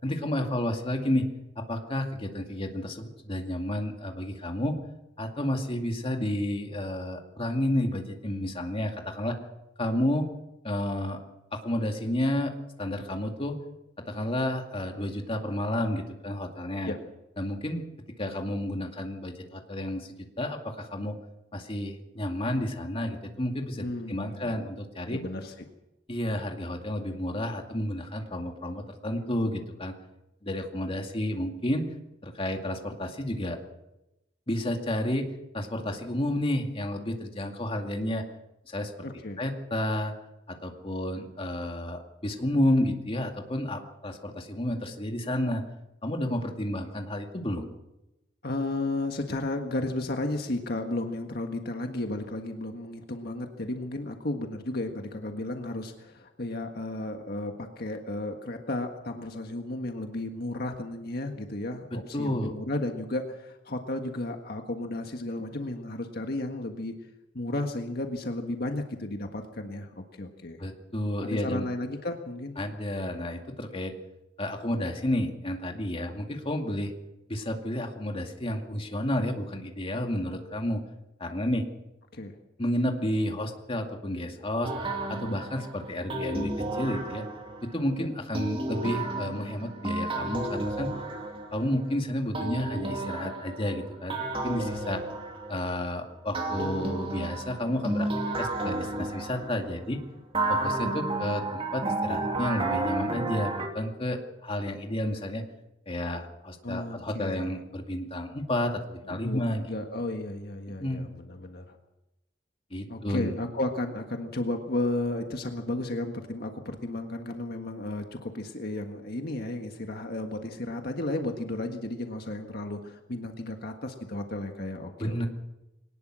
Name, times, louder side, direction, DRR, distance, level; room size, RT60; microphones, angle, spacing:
voice 1, 0.0-1.3 1.7-4.8 5.2-9.4 9.8-10.3 10.6-11.2 11.5-13.5 14.1-16.9 17.4-17.8 18.2-21.2 21.5-25.2 26.1-29.9 30.4-31.9 32.2-33.6 34.5-35.3 35.5-38.2 38.7-38.9 39.4-40.1 40.5-45.6 46.0-47.7 62.1-62.5 70.6-71.7 72.6-73.9 74.4-76.9 77.3-80.8 81.2-81.7 82.6-84.7 85.1-87.2 87.6-90.9 91.5-95.0 95.5-98.1 98.4-100.0 100.5-105.4 105.9-109.7 110.8-111.1 112.7-113.4 125.0-125.3, left 1 dB, 30° left, 3 dB, 2.3 m, -31 dB
voice 2, 23.8-24.6 25.1-25.6 39.0-39.4 48.4-66.9 67.3-70.6 71.2-72.6 82.1-82.4 88.0-88.1 106.6-107.6 109.1-111.8 112.9-125.3, left 2 dB, 60° left, 4 dB, 1.6 m, -33 dB
sound 1, 84.6-87.7 88.3-91.9 92.3-95.9 96.3-99.8 100.3-103.7, right 2 dB, 30° right, 2.7 m, -32 dB
22.0 x 19.0 x 6.3 m, 0.94 s
head